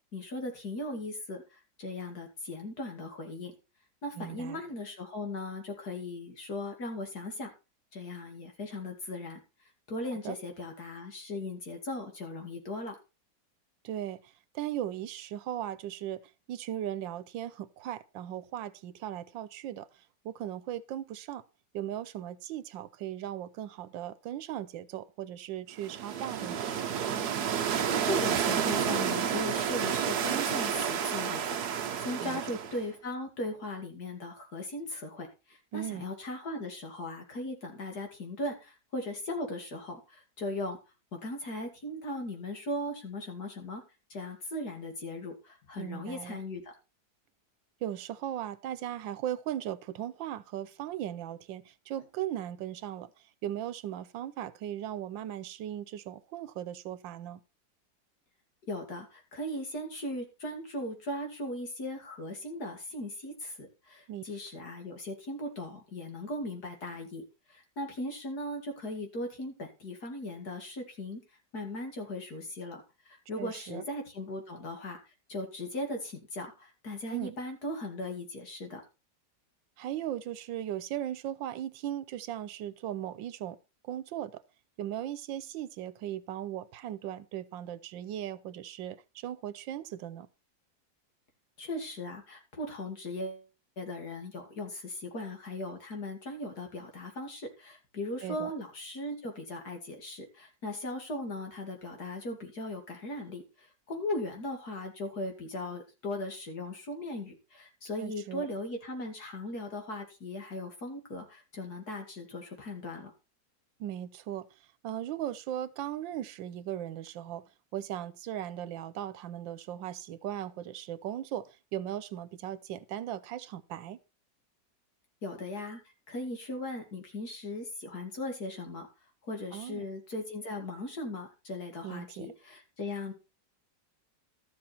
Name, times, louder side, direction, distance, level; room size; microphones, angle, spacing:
voice 1, 0.1-3.5 4.0-7.5 7.9-9.4 9.9-13.0 27.9-31.6 32.0-40.8 41.1-43.8 44.1-46.7 58.7-71.2 71.5-78.8 91.6-93.5 93.8-113.1 125.2-125.8 126.1-128.9 129.2-133.1, left 1 dB, 55° left, 2.9 m, -38 dB
voice 2, 4.2-4.6 10.2-10.3 13.8-16.2 16.5-21.4 21.7-26.6 32.2-32.4 35.7-36.0 45.8-46.4 47.8-57.4 64.1-64.2 73.4-73.9 77.1-77.4 79.8-83.6 83.8-84.4 84.8-90.3 98.2-98.5 108.0-108.5 113.8-114.5 114.8-117.4 117.7-124.0 129.5-129.8 131.8-132.3, right 11 dB, 90° right, 1.5 m, -38 dB
sound 1, 25.8-32.9, right 8 dB, 60° right, 1.4 m, -30 dB
13.0 x 7.6 x 4.4 m
omnidirectional pair, 2.0 m